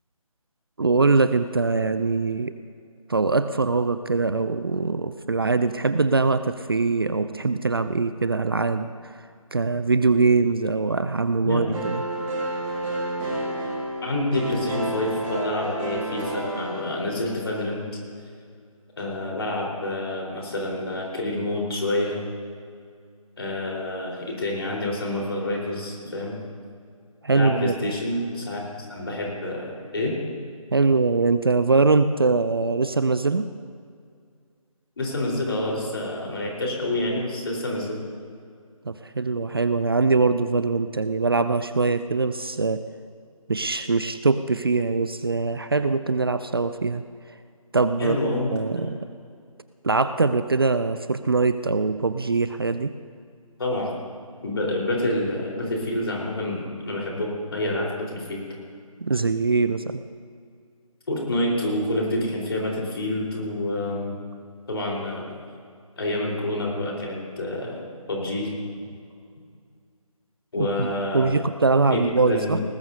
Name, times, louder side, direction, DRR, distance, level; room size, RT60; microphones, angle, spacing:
voice 1, 0.8-2.5 3.1-9.2 9.5-12.0 27.2-27.9 30.7-33.5 38.8-42.8 43.5-47.0 47.7-48.2 48.5-49.0 49.8-52.9 59.0-60.0 70.6-70.9 71.1-72.6, right 3 dB, 40° right, 11 dB, 0.5 m, -22 dB
voice 2, 11.4-11.8 14.0-17.8 19.0-22.2 23.4-26.4 27.3-30.1 35.0-38.0 48.0-48.5 48.8-48.9 53.6-53.9 54.4-58.4 61.1-64.2 64.7-65.2 66.0-67.8 68.1-68.5 70.5-71.3 71.9-72.6, left 1 dB, 45° left, -2 dB, 4.3 m, -28 dB
sound 1, 11.7-17.6, right 1 dB, 10° right, 2.1 m, -30 dB
21.0 x 19.5 x 2.8 m, 2.2 s
figure-of-eight pair, 155°, 18 cm